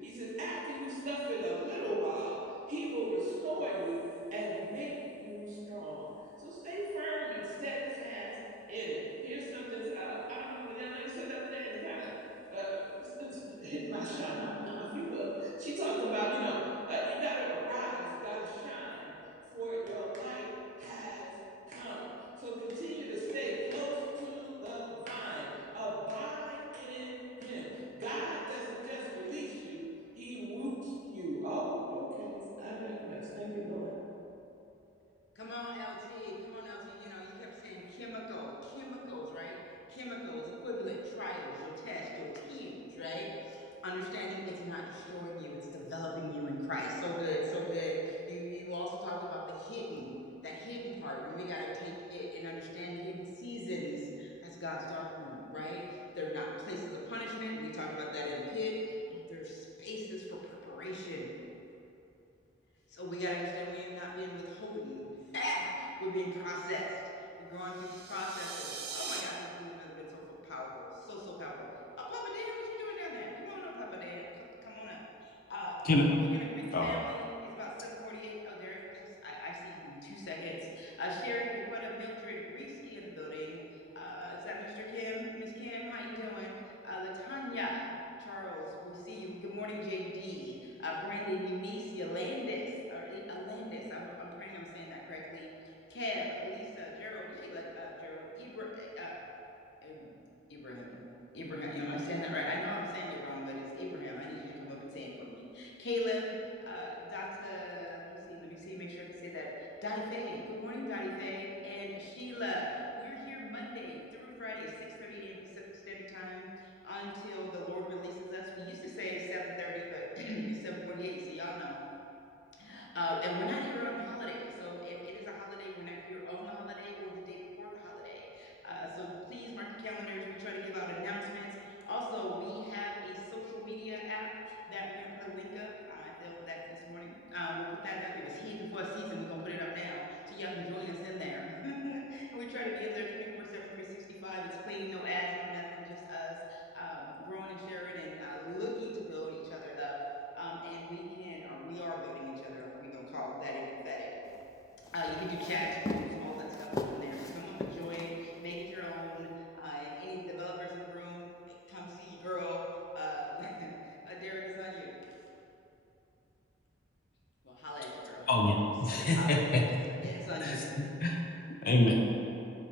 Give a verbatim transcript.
He says, after you suffer a little while, he will restore you and make you strong. So stay firm and steadfast in it. Here's something, uh, I don't know, the young lady said the other day, and it kind of uh, hit my shine, if you will. She talked about, you know, uh, you got to arise, you got to shine, for your light has come. So continue to stay close to the vine. Abide in him. God doesn't just release you, he roots you. Oh, okay. I digress. Thank you, Lord. Come on, L T. Come on, L T. You know, you kept saying chemical. Chemicals, right? Chemicals, equivalent, trials, your test, your teams, right? Understanding it's not destroying you, it's developing you in Christ. So good, so good. You, you also talked about the hidden, that hidden part, when we got to take it and understand the hidden seasons as God's talking about, right? They're not places of punishment. We talked about that in the pit. There's spaces for preparation. So we got to understand we're not being withholding. We're being processed. We're going through these processes. Oh my God, this movement has been so, so powerful. So, so powerful. Oh, Papa Dan, what you doing down there? Come on up, Papa Dan. Come on up. Uh, Can we're going to greet family. It's about seven forty-eight. Oh, there. I, I see you in two seconds. Uh, Sherry, what a Mildred Reese in the building. Uh, is that Mister Kim? Miss Kim, how you doing? Uh, Latanya Charles, we see you. Good morning, J D. Uh, Brandon Eunice Landis. Or Landis. I'm, I'm praying I'm saying that correctly. Kev, Lisa, Gerald, Sheila, uh, Gerald, Ibra, uh, Ibrahim, Ibrahim, you know, I'm saying that right. I know I'm saying it wrong, but it's Ibrahim. I need you to come up and say it for me. Caleb, uh, Doctor, let me see, let me see, make sure I can say that. Dottie Faye, good morning, Dottie Faye, and Sheila. We're here Monday through Friday, six thirty a m Pacific Standard Time, until the Lord releases us. We used to say seven thirty, but it's seven forty-eight, so y'all know. Uh, and we're not here on holiday, so if it is a holiday, we're not here on the holiday or the day before the holiday. Uh, so please mark your calendars. We try to give out announcements. Also, we have a social media app that we're going to put a link up. I dealt with that this morning. Um, we'll put that up. It was hidden for a season. We're going to put it up now, so y'all can join us in there. And we try to be up there twenty-four seven, three sixty-five. It's plain, no ads, no nothing, just us um, growing and sharing and uh, looking to build each other up. Um, and we can, or we are building each other up. Call that empathetic. Uh, you can do chat, all that stuff in there. So come up and join, make it your own. Uh, any developers in the room, come see your girl. Uh, Derek is on you. Well, holla at your girl. Oh, yeah. It's on you. Amen.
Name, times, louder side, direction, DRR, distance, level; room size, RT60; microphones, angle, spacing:
voice 1, 0.0-4.0 4.3-6.1 6.4-8.4 8.7-12.1 12.5-19.1 19.5-20.5 20.8-21.4 21.7-22.1 22.4-29.9 30.2-33.9, right 1 dB, 45° right, -5 dB, 1.6 m, -38 dB
voice 2, 35.3-39.6 39.9-50.1 50.4-61.3 62.9-67.0 67.4-71.7 71.9-75.9 76.2-86.6 86.8-87.9 88.2-95.5 95.9-99.2 99.8-100.1 100.5-101.0 101.3-106.3 106.7-121.8 122.6-150.0 150.3-154.1 154.9-159.3 159.5-162.6 162.9-164.9 167.4-168.4 168.8-169.6 170.0-170.7, left 1 dB, 70° left, -2 dB, 1.2 m, -40 dB
sound 1, 67.6-69.2, right 5 dB, 60° right, 0.7 m, -42 dB
Walk footsteps, 154.3-158.6, left 2 dB, 20° left, 0.4 m, -40 dB
voice 3, 168.3-169.6 170.4-171.2 171.6-171.9, left 2 dB, 55° left, 0 dB, 0.7 m, -27 dB
8.6 x 5.6 x 3.6 m, 2.8 s
head